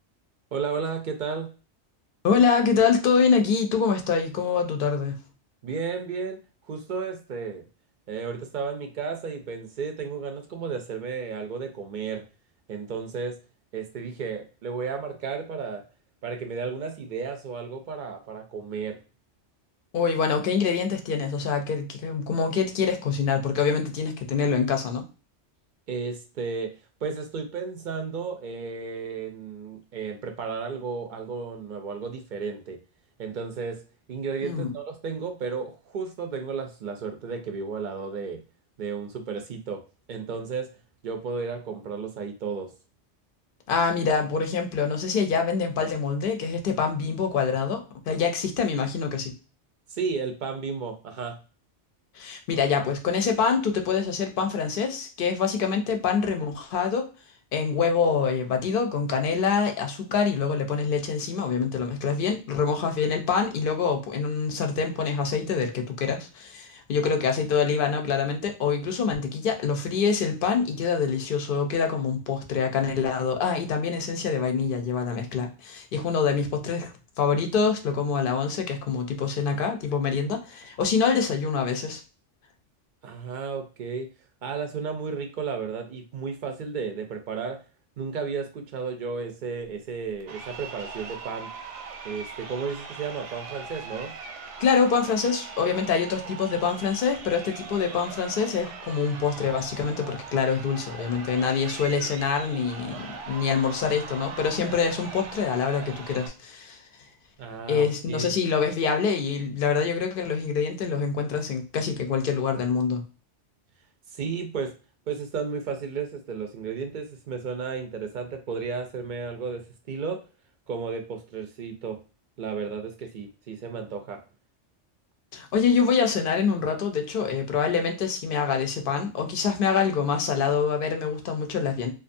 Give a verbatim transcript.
Hola, hola, ¿qué tal? Hola, ¿qué tal? ¿Todo bien aquí? ¿Tú cómo estás? ¿Cómo va tu tarde? Bien, bien. Justo este, eh, ahorita estaba en mi casa y pensé, tengo ganas como de hacerme algo de comer. Entonces, este, dije, le voy a marcar para, para que me dé algunas ideas o algo para, para comer. Uy, bueno, ¿qué ingredientes tienes? O sea, ¿qué, qué, como qué quieres cocinar? Porque obviamente tienes que tenerlo en casa, ¿no? Este, pues estoy pensando en, en preparar algo, algo nuevo, algo diferente. Entonces, ingredientes no Mm. los tengo, pero justo tengo la, la suerte de que vivo al lado de, de un supercito. Entonces, yo puedo ir a comprarlos ahí todos. Ah, mira, por ejemplo, no sé si allá venden pan de molde, que es este pan Bimbo cuadrado. O sea, ya existe, me imagino que sí. Sí, el pan Bimbo, ajá. Mira, ya, pues con ese pan tú te puedes hacer pan francés, que es básicamente pan remojado en huevo eh, batido con canela, azúcar y luego le pones leche encima, obviamente lo mezclas bien, remojas bien el pan y luego en un sartén pones aceite del que tú quieras. Yo creo que aceite de oliva, ¿no? Claramente. O incluso mantequilla. Lo fríes el pan y queda delicioso. Queda como un postre acanelado. Ah, y también esencia de vainilla lleva la mezcla. Y es uno de mis postres favoritos. Lo como a la once, que es como tipo cena acá, tipo merienda. O si no, al desayuno a veces. Ah, ok. Ah, la suena muy rico, la verdad, y muy fácil de, de preparar. Nunca había escuchado yo ese, ese, esa preparación de pan. Este, ¿cómo dices que se llama? Pan francés, ¿no? Claro, pan francés. Obviamente hay otros tipos de pan francés, pero este tipo de pan francés es como un postre, básicamente, porque claro, es dulce. Obviamente nadie suele cenar ni, ni almorzar esto, ¿no? Pero siempre es un postre a la hora que tú quieras. Ah, Es, no sé ok. si lo ves viable y la verdad yo creo que los ingredientes los encuentras en casi que cualquier lugar del mundo. Sí, pues, pues están muy fáciles este, los ingredientes. es- Me suena interesante. Podría hacerme algo de ese estilo, como de postrecito. La verdad es que sí, sí se me antoja. Oye, yo voy a cenar en un rato, de hecho, eh, probablemente sí me haga de ese pan o quizás me haga algo más salado. A ver, me gustan mucho las bien.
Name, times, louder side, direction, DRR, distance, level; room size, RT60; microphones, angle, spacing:
voice 1, 0.5-1.5 5.6-6.4 6.7-7.7 8.1-12.2 12.7-13.4 13.7-15.8 16.2-19.0 25.9-26.7 27.0-32.8 33.2-33.8 34.1-38.4 38.8-39.8 40.1-40.7 41.0-42.7 49.9-51.4 83.0-84.1 84.4-87.6 88.0-91.5 92.0-94.1 107.4-108.3 114.1-114.7 115.1-120.2 120.7-122.0 122.4-124.2, right 5 dB, 55° right, 5 dB, 0.5 m, -33 dB
voice 2, 2.2-5.2 19.9-25.0 34.4-34.7 43.7-49.3 52.1-57.1 57.5-82.0 94.6-106.8 107.7-113.0 125.3-131.9, left 6 dB, 55° left, 5 dB, 0.7 m, -25 dB
Crowd, 90.2-106.3, right 5 dB, 80° right, 0.9 m, -40 dB
2.5 x 2.3 x 2.6 m, 0.34 s
omnidirectional pair, 1.2 m